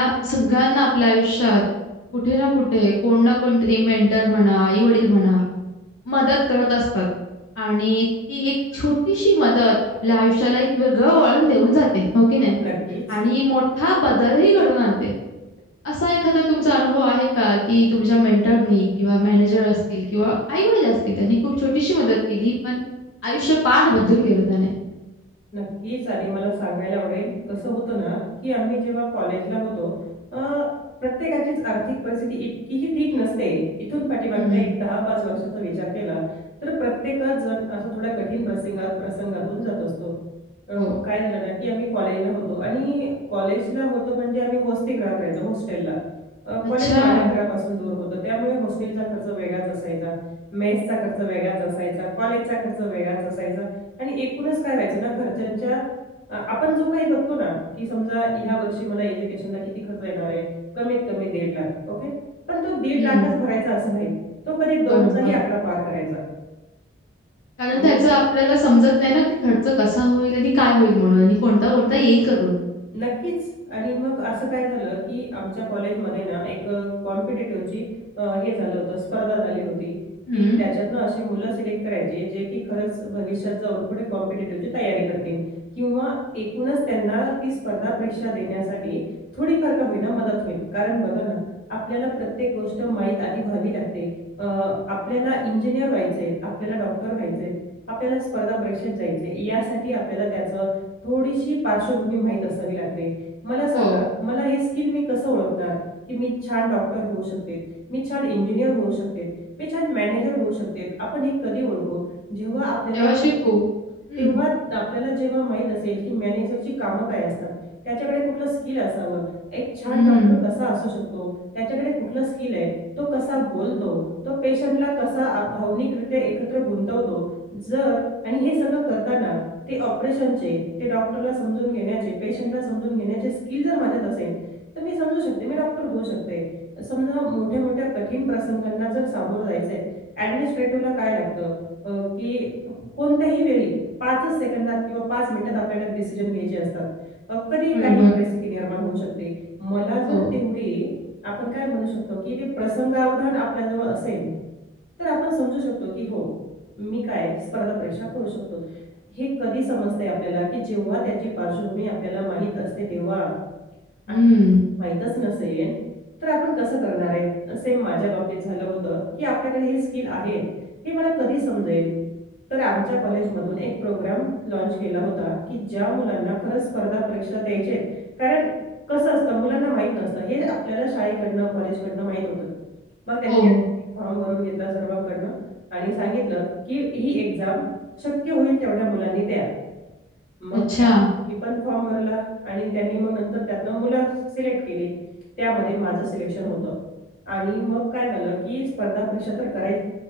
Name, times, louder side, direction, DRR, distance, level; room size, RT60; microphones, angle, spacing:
voice 1, 0.0-1.6 2.1-5.4 6.1-7.1 7.6-9.8 10.0-12.6 13.1-15.1 15.8-22.8 23.2-24.7 34.4-34.7 40.8-40.9 46.8-47.3 58.4-58.5 62.9-63.3 64.9-65.4 67.6-72.5 80.3-80.6 103.7-104.0 112.9-113.6 114.1-114.4 119.9-120.4 147.7-148.1 150.1-150.3 164.1-164.6 183.3-183.6 190.5-191.1, equal, 85° left, -4 dB, 0.5 m, -18 dB
voice 2, 12.6-13.0 25.5-29.9 30.3-30.7 31.0-36.2 36.6-40.1 40.7-46.0 46.4-50.1 50.5-53.7 54.0-55.8 56.3-60.4 60.7-62.1 62.5-64.1 64.4-66.2 67.7-68.0 72.9-73.3 73.7-77.8 78.2-79.9 80.3-85.4 85.8-89.0 89.3-91.4 91.7-94.1 94.4-97.5 97.9-100.7 101.0-103.1 103.4-105.8 106.1-107.6 107.9-109.3 109.6-112.0 112.3-113.3 114.2-117.5 117.8-119.2 119.5-121.3 121.5-122.7 123.0-127.2 127.5-129.4 129.7-134.3 134.7-136.4 136.8-139.8 140.2-141.5 141.8-143.7 144.0-146.8 147.3-149.3 149.6-150.9 151.2-154.2 155.0-156.3 156.8-158.6 159.2-163.3 164.8-165.7 166.2-170.4 170.8-171.9 172.5-177.8 178.2-178.5 178.9-182.5 183.1-183.5 184.0-185.3 185.7-187.7 188.0-189.4 190.4-190.6 191.4-194.1 194.3-194.9 195.4-196.7 197.2-199.8, right 1 dB, 45° left, -9 dB, 1.4 m, -24 dB
2.7 x 2.7 x 2.2 m, 1.0 s
head